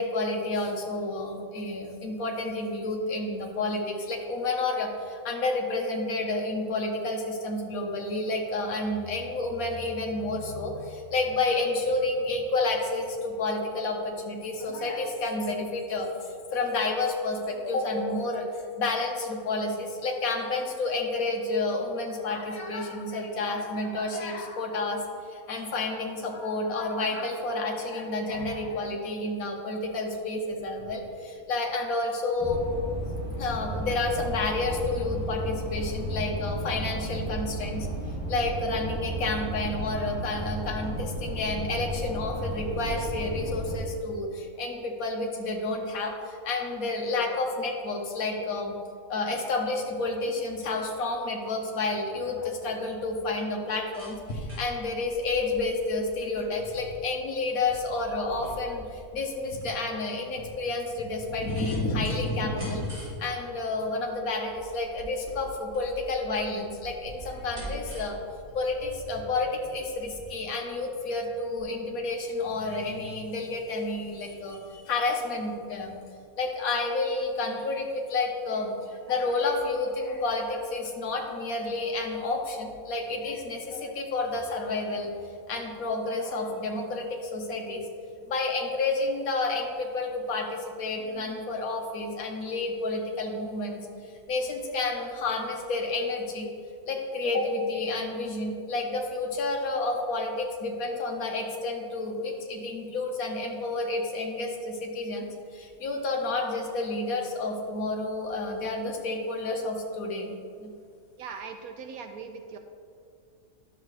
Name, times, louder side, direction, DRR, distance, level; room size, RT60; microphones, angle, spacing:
voice 1, 0.0-16.1 16.5-25.0 25.3-32.6 33.3-37.9 38.3-48.7 49.1-68.2 68.5-76.0 76.4-85.1 85.5-87.8 88.3-93.8 94.3-96.5 96.8-105.3 105.5-110.3 110.6-110.7, left 2 dB, 70° left, 1 dB, 1.6 m, -30 dB
sound 1, 32.4-43.8, right 1 dB, 5° left, 2.0 m, -33 dB
sound 2, 53.8-71.2 71.5-71.6, right 2 dB, 35° right, 2.6 m, -45 dB
voice 2, 111.2-112.6, right 5 dB, 75° right, 6 dB, 1.0 m, -40 dB
11.0 x 6.6 x 3.2 m, 2.3 s
omnidirectional pair, 1.6 m